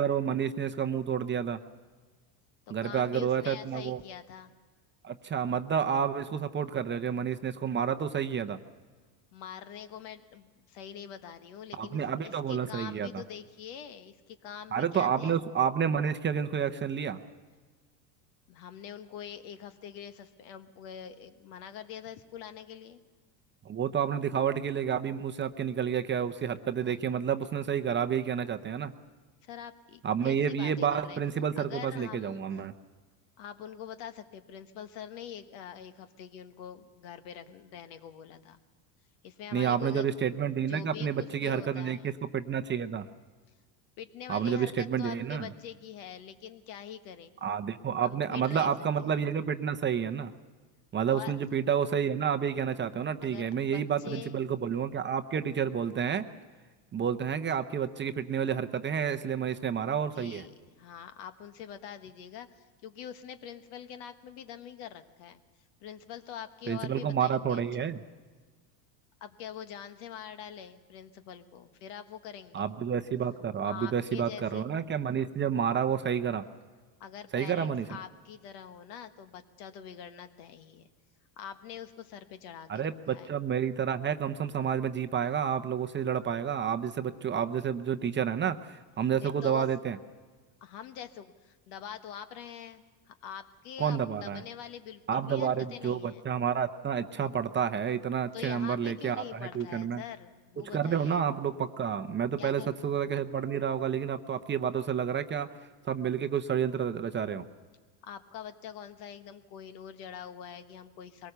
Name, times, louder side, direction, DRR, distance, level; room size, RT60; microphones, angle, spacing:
voice 1, 0.0-1.6 2.7-4.0 5.0-8.6 11.8-13.1 14.7-17.2 23.6-28.9 30.0-32.7 39.5-43.1 44.3-45.5 47.4-50.3 50.9-56.3 56.9-60.5 66.7-68.0 72.5-76.4 77.3-77.9 82.7-90.0 93.8-94.4 95.1-100.0 100.7-105.5 105.9-107.4, right 8 dB, 25° right, 8 dB, 0.7 m, -30 dB
voice 2, 2.7-4.5 9.3-15.4 18.5-23.0 26.8-26.9 29.4-31.2 31.6-32.6 33.4-38.6 39.2-40.1 40.7-42.1 44.0-47.3 48.0-48.9 51.1-51.3 53.2-54.4 60.0-65.4 65.8-67.6 69.2-72.7 73.6-74.6 77.0-80.9 81.4-83.3 89.2-89.7 90.6-96.2 98.3-101.2 102.4-103.0 108.0-111.3, left 9 dB, 70° left, 9 dB, 1.5 m, -44 dB
22.5 x 18.5 x 6.8 m, 1.4 s
supercardioid pair, 110°, 48 cm